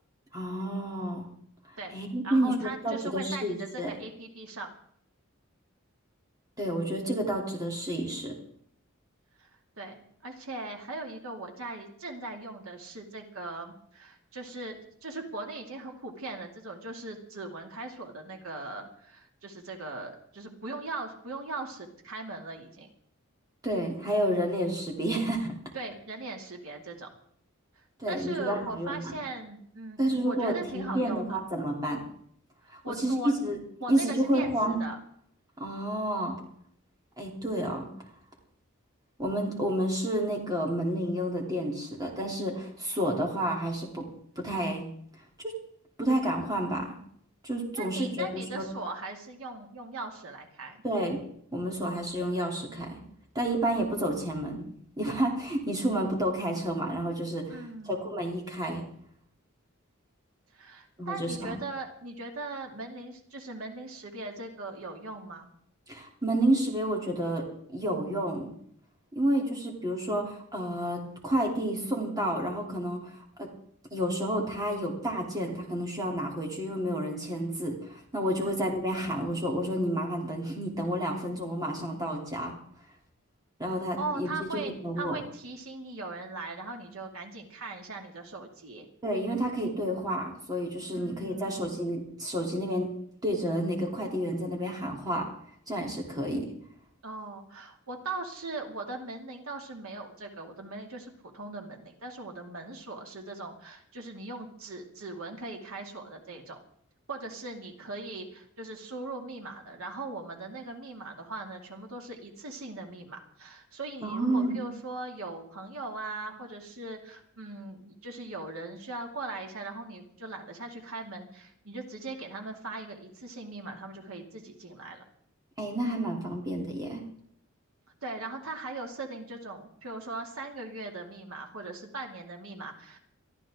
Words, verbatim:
哦，对，诶，然后听你说它就是会倒值得在你的这个 试一试，A P P 上。对，我觉得这个倒值得试一试。对，而且还有一个我家里正在用的是这个，就是就是国内已经很普遍的这种，就是指纹开锁的那个，就是这个就是不用钥不用钥匙开门了已经。对，还有人脸识别，对，人脸识别这种。但对，你觉得是我发好用吗？现，嗯，但是如果我觉得挺停好用的。电的话怎么办？我其实一我我直我那个一直就会是电子慌。的。哦，哎，对哦，我们我们是那个门铃优的电池的，但是锁的话还是不不太，就不太敢换吧，就那总是你那你的觉得说，锁还是用用钥匙来开？对，我们锁还是用钥匙开，但一般也不走前门，一般你出门不都开车嘛，然后就是车库嗯。门一开，然后就但你觉上。得你觉得门铃就是门铃识别这个有用吗？门铃识别我觉得有用，因为就是比如说呃快递送到，然后可能呃有时候他有大件，他可能需要拿回去，因为没有人签字，那我就会在那边喊，我说我说你麻烦等你等我两分钟，我马上到家，然后他哦，他有些就会会他会等我，提醒你有人来，然后你就赶紧看一下你的手机。对，因为它可以对话，所以就是你可以在手机里手机那边对着那个快递员在那边喊话，这样也是可以。哦，我倒是我的门铃倒是没有这个，我的门铃就是普通的门铃，但是我的门锁是这种，就是你用指指纹可以开锁的这种，或者是你可以就是输入密码的。然后我们的那个密码的话呢，全部都是一次性的密码，所以你如果譬如哦，说有朋友啊，或者是嗯，就是有人需要过来一下，然后你就懒得下去开门，你就直接给他们发一个一次性密码，他们就可以自己进来了。哎，那还蛮方便的耶。对，然后它还有设定这种，譬如说三个月的密码或者是半年的密码，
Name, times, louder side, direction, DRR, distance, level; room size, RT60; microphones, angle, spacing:
voice 1, 0.3-1.3 1.9-3.9 6.6-8.3 23.6-25.5 28.0-29.2 30.0-32.0 32.7-33.6 33.9-34.8 35.6-36.4 37.2-37.9 39.2-44.1 44.4-44.8 45.4-45.5 46.0-47.0 47.4-48.6 50.8-51.2 51.5-53.0 53.3-54.6 55.0-57.6 57.9-58.8 61.0-61.6 65.9-68.5 69.1-73.1 73.4-73.5 73.9-82.5 83.6-85.1 89.0-92.9 93.2-95.3 95.7-96.5 114.0-114.6 125.6-127.0, right 1 dB, 20° right, -1 dB, 3.3 m, -30 dB
voice 2, 2.2-4.7 9.4-9.5 9.8-22.9 25.7-27.1 27.8-31.4 32.8-33.3 33.8-35.0 47.7-50.8 57.5-58.1 60.5-65.5 78.4-78.6 84.0-88.9 90.9-91.6 97.0-106.6 107.1-125.0 128.0-133.0, right 2 dB, 85° right, 2 dB, 2.5 m, -40 dB
23.0 x 13.5 x 3.7 m, 0.66 s
head